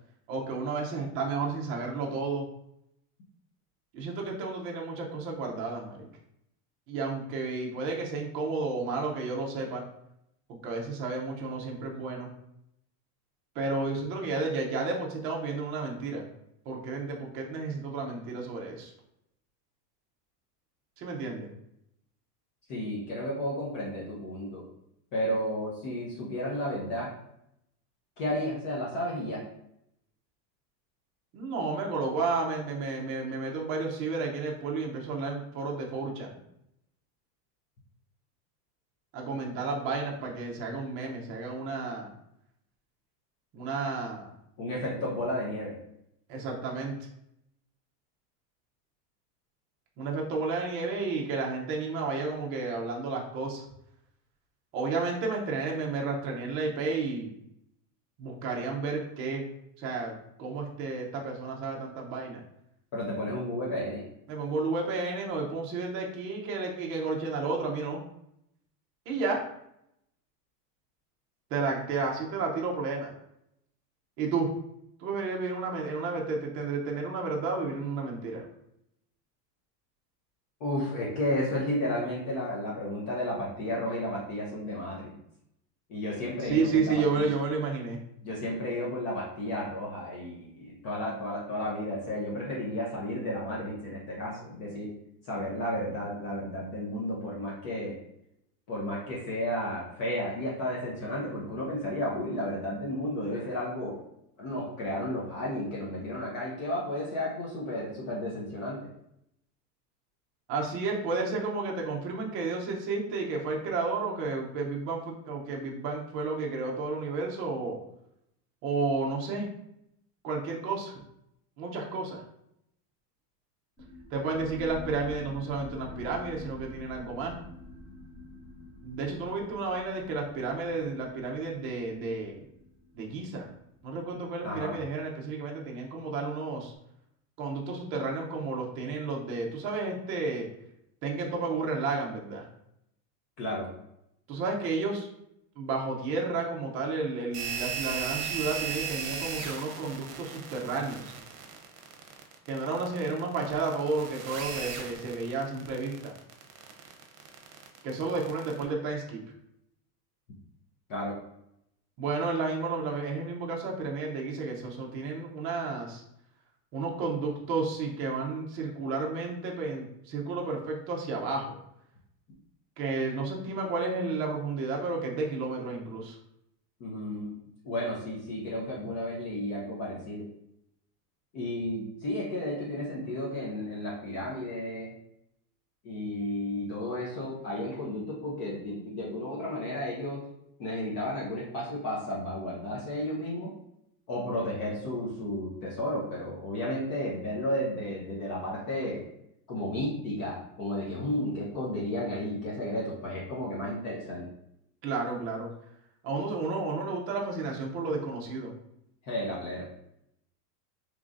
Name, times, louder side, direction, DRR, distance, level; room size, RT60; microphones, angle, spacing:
voice 1, 0.3-2.5 3.9-6.1 6.9-9.8 10.5-12.3 13.6-16.3 16.7-18.9 21.0-21.5 31.3-36.4 39.1-42.1 43.5-44.3 46.3-46.9 50.0-53.6 54.7-57.3 58.2-59.5 59.8-62.4 64.3-68.0 69.1-69.4 71.5-73.1 74.2-74.5 75.0-78.4 86.4-88.0 110.5-117.8 118.6-119.5 120.2-121.0 121.6-122.2 124.1-127.3 128.8-132.4 132.9-133.5 133.8-136.7 137.4-140.5 141.0-142.5 144.3-145.1 145.6-151.1 152.5-156.1 157.8-159.2 162.0-166.0 166.7-171.6 172.8-176.1 204.8-205.5 206.0-208.5, right 4 dB, 30° right, -1 dB, 0.6 m, -32 dB
voice 2, 22.7-24.6 25.1-27.1 28.2-29.4 44.6-45.8 62.9-64.0 80.6-85.2 85.9-87.3 88.2-94.9 95.3-98.0 98.7-104.0 104.4-108.8 134.4-134.8 143.4-143.7 160.9-161.2 176.8-177.3 177.6-180.3 181.3-184.9 185.8-190.2 190.6-193.5 194.1-199.0 199.5-204.3 209.0-209.7, left 1 dB, 40° left, -5 dB, 0.8 m, -33 dB
sound 1, 123.8-134.9, left 2 dB, 10° left, 1.5 m, -47 dB
sound 2, 147.3-158.6, right 7 dB, 65° right, 0.8 m, -37 dB
3.7 x 3.1 x 2.4 m, 0.78 s
supercardioid pair, 155°, 48 cm